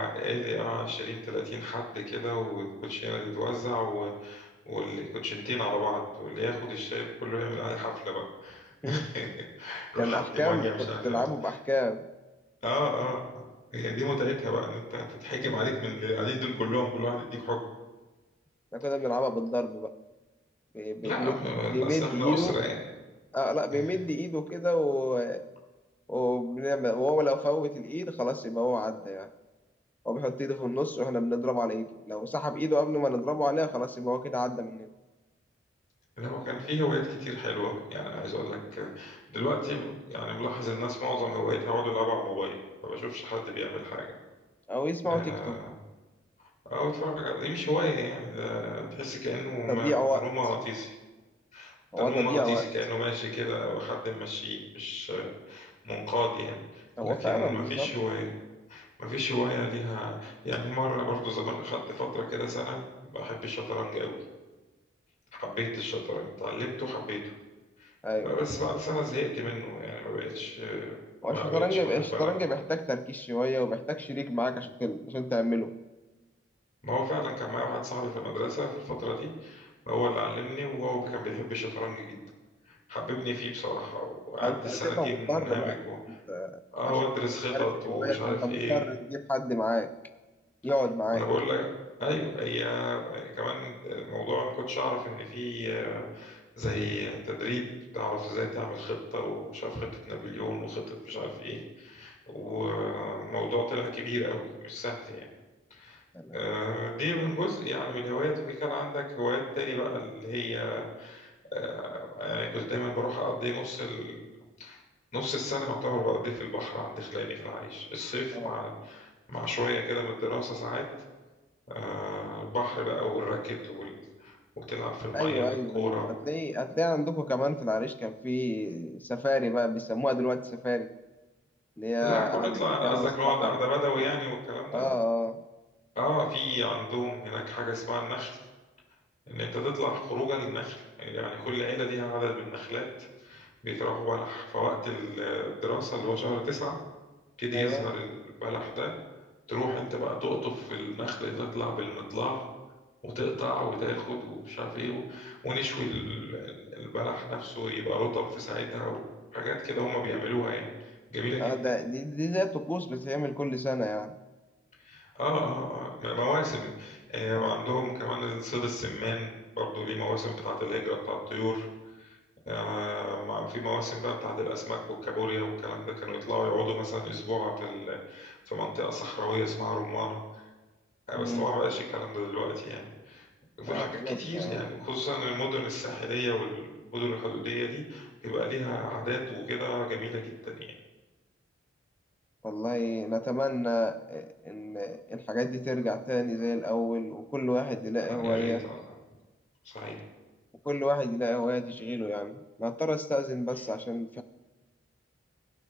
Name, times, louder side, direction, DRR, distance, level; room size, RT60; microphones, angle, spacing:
voice 1, 0.0-9.3 9.6-11.5 12.6-13.4 13.7-17.6 21.0-22.8 23.7-23.9 36.2-42.5 42.8-44.1 45.1-45.8 46.6-50.9 51.5-58.3 58.7-62.8 63.1-64.2 65.4-67.3 67.8-67.9 68.2-71.0 71.3-72.3 76.8-82.2 82.7-86.0 86.7-88.8 91.1-91.7 92.0-97.7 97.9-105.2 105.7-106.0 106.3-114.3 114.6-114.8 115.1-120.9 121.7-125.4 125.7-126.2 132.0-134.9 136.0-138.3 139.3-142.9 143.2-146.8 147.4-148.9 149.5-152.5 153.0-159.0 159.3-161.5 164.8-171.7 172.0-172.2 172.5-180.4 181.1-183.3 183.6-190.6 198.2-198.5 199.7-200.0, left 1 dB, 40° left, -1 dB, 2.2 m, -32 dB
voice 2, 10.0-10.7 11.0-12.0 15.4-15.6 18.7-19.9 20.7-21.4 21.7-22.5 23.3-25.4 26.1-29.3 30.0-34.9 44.7-45.6 49.7-50.2 51.9-52.7 57.0-57.9 68.0-68.3 71.2-75.7 84.4-85.8 86.3-86.6 86.9-87.0 87.5-89.9 90.6-91.3 106.1-106.4 118.3-118.5 125.1-130.9 131.8-133.6 134.0-134.2 134.7-135.4 147.5-147.9 161.4-164.2 167.3-167.6 181.1-181.5 183.7-184.7 192.4-198.6 200.7-204.2, left 1 dB, 10° left, 8 dB, 0.4 m, -30 dB
22.0 x 9.3 x 2.4 m, 1.2 s
head